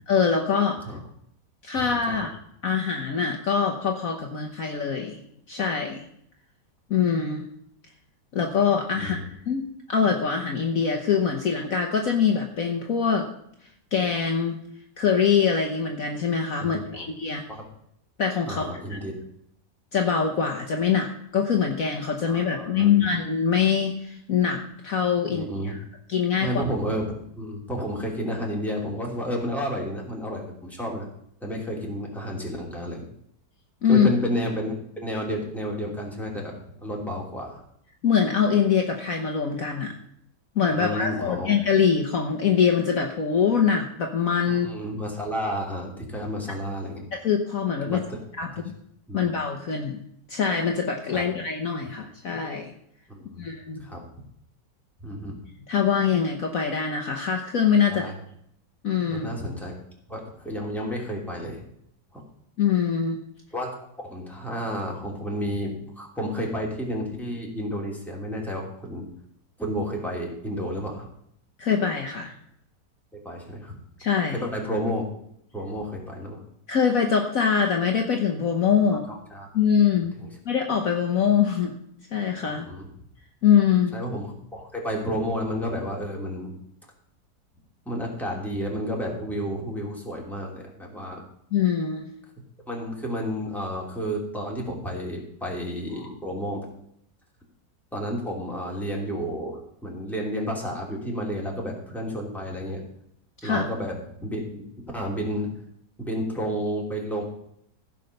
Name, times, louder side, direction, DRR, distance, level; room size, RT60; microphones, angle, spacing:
voice 1, 0.1-0.8 1.6-2.3 2.6-5.2 5.5-6.0 6.9-7.4 8.3-9.2 9.5-13.3 13.9-14.6 15.0-17.4 18.2-19.0 19.9-25.8 26.1-26.5 33.8-34.1 38.0-39.9 40.5-44.7 47.1-48.0 48.4-48.7 49.1-50.0 50.3-52.7 53.4-53.8 55.7-58.1 58.8-59.3 62.6-63.2 71.6-72.3 74.0-74.4 76.7-79.1 79.5-80.1 80.4-81.7 82.1-82.7 83.4-83.9 91.5-92.0 103.4-103.7, left 7 dB, 55° left, 2 dB, 1.4 m, -23 dB
voice 2, 1.9-2.3 9.0-9.3 16.6-17.1 17.5-17.7 18.4-19.1 22.3-23.1 25.3-25.8 26.4-31.1 31.4-33.0 33.9-36.5 36.8-37.6 40.7-41.5 44.5-47.0 47.8-48.2 48.6-48.7 49.1-49.3 51.1-51.2 53.1-53.5 53.8-54.0 55.0-55.3 57.9-58.2 59.1-59.7 60.1-61.6 63.5-63.7 64.0-69.0 69.6-71.1 73.1-73.8 74.3-75.0 75.5-76.4 79.1-79.5 80.2-80.3 82.4-82.9 83.9-86.5 87.8-91.2 92.7-96.6 97.9-102.8 103.4-104.6 104.9-105.5 106.0-107.2, equal, ahead, -2 dB, 2.9 m, -31 dB
15.5 x 5.4 x 6.6 m, 0.72 s
omnidirectional pair, 1.9 m